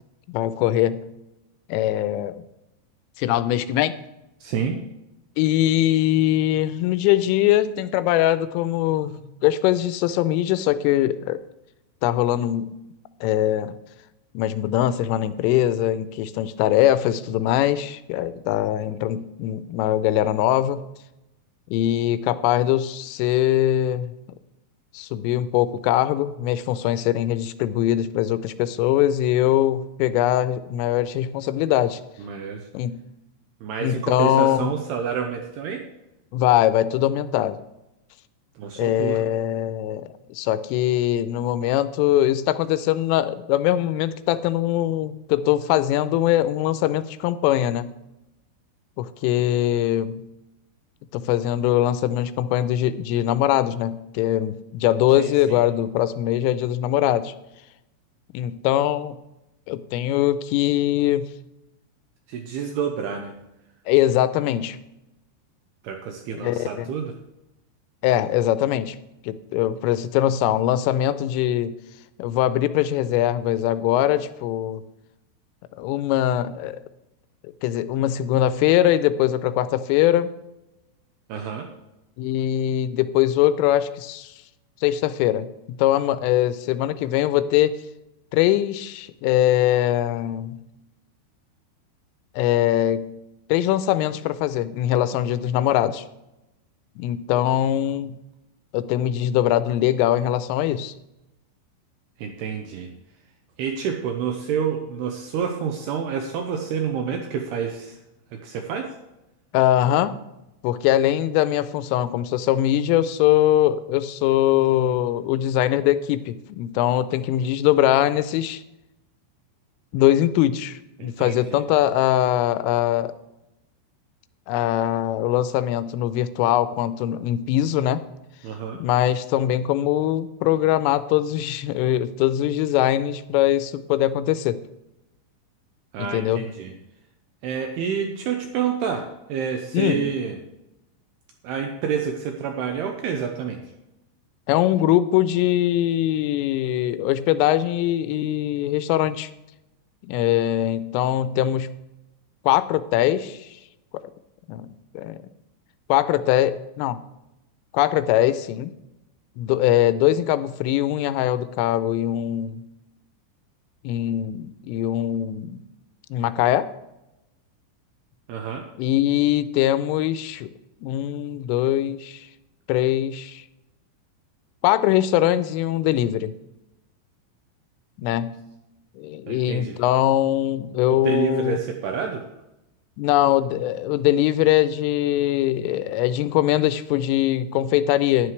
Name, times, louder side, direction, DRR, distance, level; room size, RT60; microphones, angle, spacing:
voice 1, 0.3-1.1 1.7-2.4 3.2-4.0 5.4-11.4 12.0-12.7 13.2-13.7 14.3-20.8 21.7-24.1 24.9-32.0 32.7-33.0 33.8-34.7 36.3-37.6 38.8-47.9 49.0-50.2 51.1-57.3 58.3-59.2 59.7-61.3 63.9-64.8 66.4-66.9 68.0-69.0 69.2-71.8 72.2-74.8 75.8-76.8 77.6-80.3 82.2-84.3 84.8-87.7 88.3-90.6 92.4-93.1 93.5-96.0 97.0-98.2 98.7-100.9 109.5-110.2 110.6-118.6 119.9-123.1 124.5-128.0 128.8-134.6 136.0-136.5 139.7-140.1 144.5-149.3 150.0-151.7 152.4-153.5 154.5-155.2 155.9-157.0 157.7-158.7 159.4-162.6 163.8-165.6 166.1-166.7 168.8-170.5 170.8-172.3 172.7-173.4 174.6-176.3 178.0-178.4 179.0-181.6 183.0-188.3, left 13 dB, 90° left, 14 dB, 3.2 m, -22 dB
voice 2, 4.4-4.8 32.2-32.6 33.6-35.8 38.6-39.2 55.1-55.6 62.3-63.3 65.8-67.1 81.3-81.7 102.2-102.9 103.6-108.0 108.4-108.9 121.0-121.6 128.4-128.8 135.9-136.7 137.4-139.0 139.3-140.4 141.4-143.6 168.3-168.6 179.3-179.8 181.0-182.2, right 7 dB, 85° right, 4 dB, 2.3 m, -28 dB
12.5 x 11.5 x 3.2 m, 0.92 s
omnidirectional pair, 5.7 m